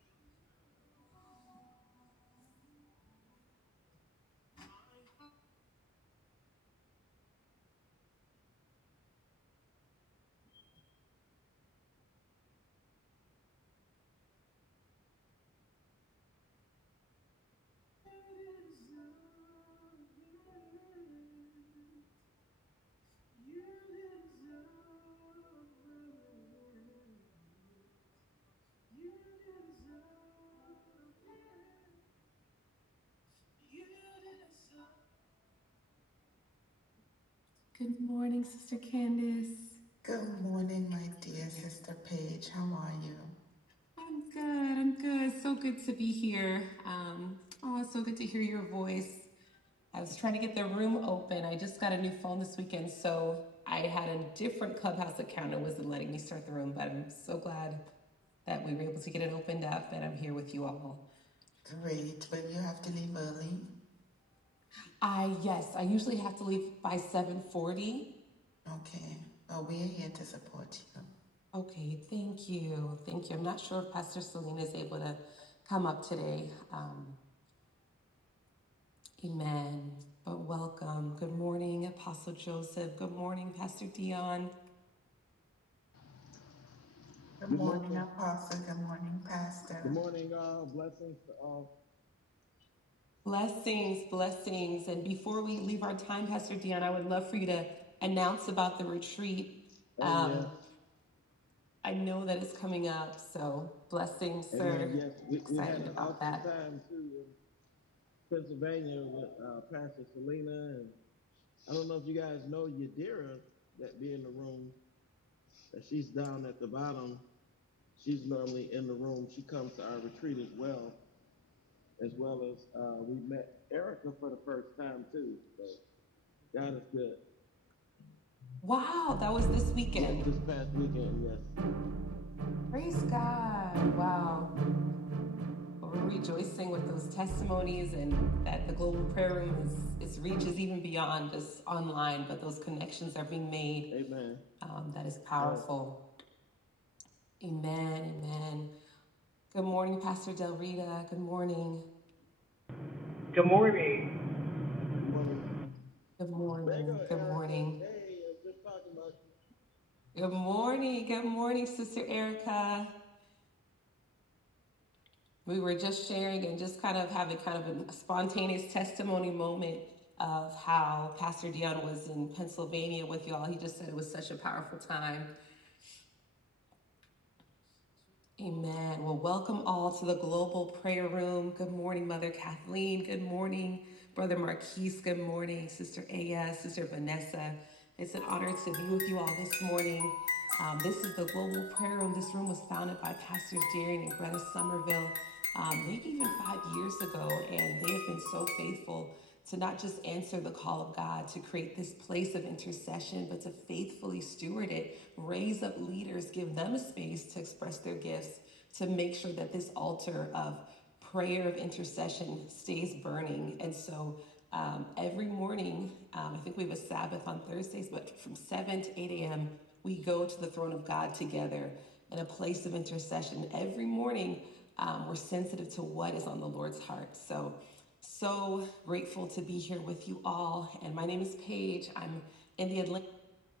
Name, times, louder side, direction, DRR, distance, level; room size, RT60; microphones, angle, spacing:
voice 1, 1.1-1.6 4.6-5.3 18.0-22.0 23.4-27.2 28.9-31.7 33.7-34.9 37.8-39.5 41.5-41.7 44.0-49.1 49.9-57.8 58.5-61.0 64.7-68.0 71.5-77.1 79.2-84.5 93.2-97.7 98.0-99.5 100.0-100.5 101.8-104.9 105.6-106.4 128.6-130.2 132.7-134.5 135.8-139.7 140.0-143.9 144.6-145.9 147.4-149.0 149.5-151.8 156.2-157.8 160.1-162.9 165.5-169.8 170.2-175.5 175.8-176.0 178.4-219.5 219.8-221.7 222.1-227.8 228.0-233.0, left 1 dB, 20° left, 4 dB, 1.3 m, -37 dB
voice 2, 40.0-43.3 61.6-63.7 68.6-71.1 87.4-90.0, left 1 dB, 45° left, 1 dB, 2.1 m, -40 dB
voice 3, 86.3-88.0 89.1-89.4 89.8-91.7 95.5-95.9 96.5-96.6 100.0-100.5 104.5-107.3 108.3-111.0 111.6-113.4 113.8-114.7 115.5-117.2 118.0-121.0 122.0-125.8 126.5-127.2 128.0-128.2 128.4-128.6 130.0-131.4 143.9-144.4 145.4-145.6 155.0-155.9 156.5-159.3, left 5 dB, 70° left, 10 dB, 0.4 m, -39 dB
sound 1, 129.1-140.5, right 3 dB, 85° right, 0.5 m, -35 dB
voice 4, 152.7-155.6, equal, 5° right, 5 dB, 0.5 m, -31 dB
sound 2, 188.2-198.7, left 5 dB, 85° left, 1.9 m, -38 dB
23.5 x 20.0 x 2.5 m, 1.0 s
head